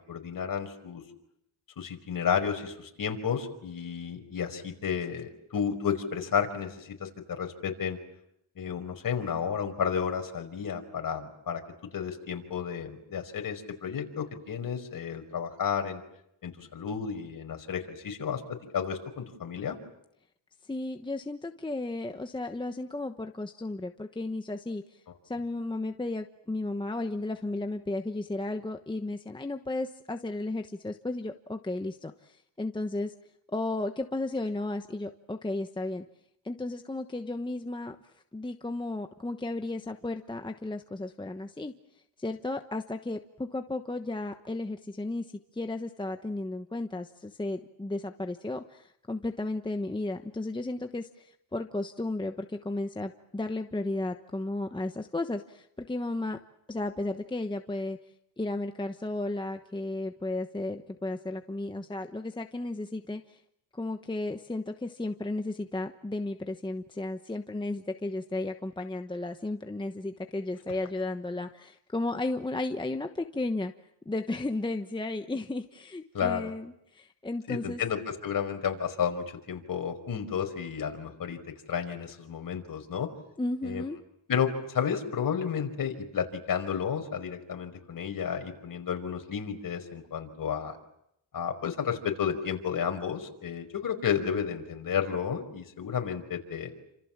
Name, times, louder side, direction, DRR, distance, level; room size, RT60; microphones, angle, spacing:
voice 1, 0.1-1.0 1.8-8.0 8.6-11.6 11.9-16.0 16.4-19.8 76.1-76.5 77.5-81.4 81.7-83.1 83.6-83.8 84.3-90.8 91.3-96.8, left 7 dB, 45° left, 5 dB, 5.4 m, -32 dB
voice 2, 20.7-33.1 33.5-36.1 36.4-38.0 38.3-41.7 42.2-56.4 56.7-58.0 58.4-63.4 63.7-73.7 74.0-77.8 83.4-84.0, left 2 dB, 10° left, 6 dB, 1.1 m, -34 dB
30.0 x 27.0 x 7.4 m, 0.78 s
cardioid pair, 130°, 48 cm